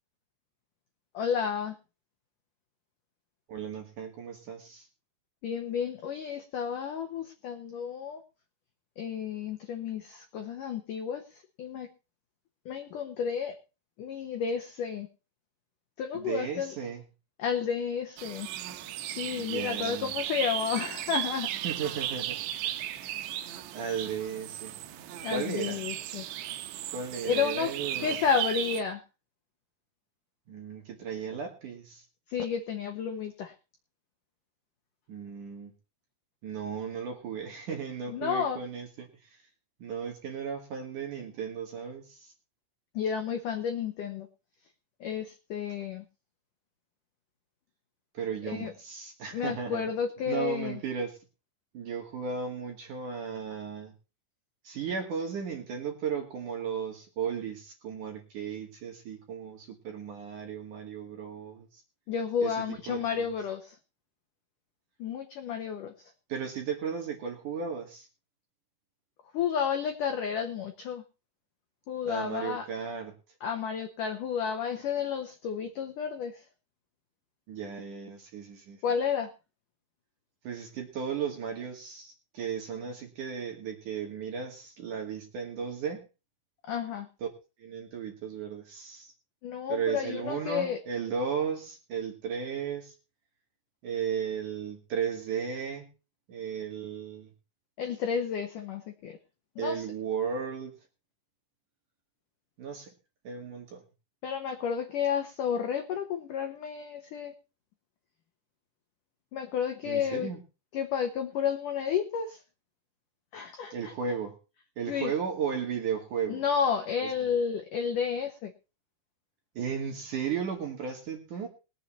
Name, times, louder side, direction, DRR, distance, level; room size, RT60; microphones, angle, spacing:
voice 1, 1.1-1.8 5.4-8.2 9.0-11.9 12.7-13.6 14.0-15.1 16.0-16.8 17.4-18.5 19.1-21.5 25.2-26.3 27.2-27.7 28.0-29.0 32.3-33.5 38.1-38.6 42.9-44.3 45.0-46.0 48.4-48.7 49.3-50.8 62.1-63.8 65.0-65.9 69.3-71.0 71.9-72.7 73.4-76.4 78.8-79.3 86.6-87.1 89.4-90.8 97.8-99.2 99.6-99.9 104.2-107.3 109.3-110.3 110.7-112.4 113.3-114.2 114.9-115.1 116.3-118.5, left 7 dB, 75° left, 4 dB, 1.9 m, -31 dB
voice 2, 3.5-4.9 16.1-17.0 19.3-20.1 21.6-22.4 22.6-22.8 23.7-24.8 25.3-25.8 26.9-28.2 30.5-32.0 35.1-35.7 36.4-39.1 39.8-42.3 48.1-49.8 50.3-51.2 51.7-53.9 54.6-61.8 62.4-63.3 66.3-68.1 72.1-73.2 77.5-78.8 80.4-86.0 87.2-87.3 87.6-89.1 89.7-92.9 93.8-95.9 96.3-97.3 99.6-100.7 102.6-102.9 103.2-103.8 109.8-110.4 113.7-114.4 114.8-116.4 119.5-121.5, right 6 dB, 50° right, 3 dB, 3.0 m, -35 dB
sound 1, 18.2-28.8, right 13 dB, 80° right, 3.0 m, -36 dB
21.0 x 7.8 x 4.2 m, 0.31 s
omnidirectional pair, 5.5 m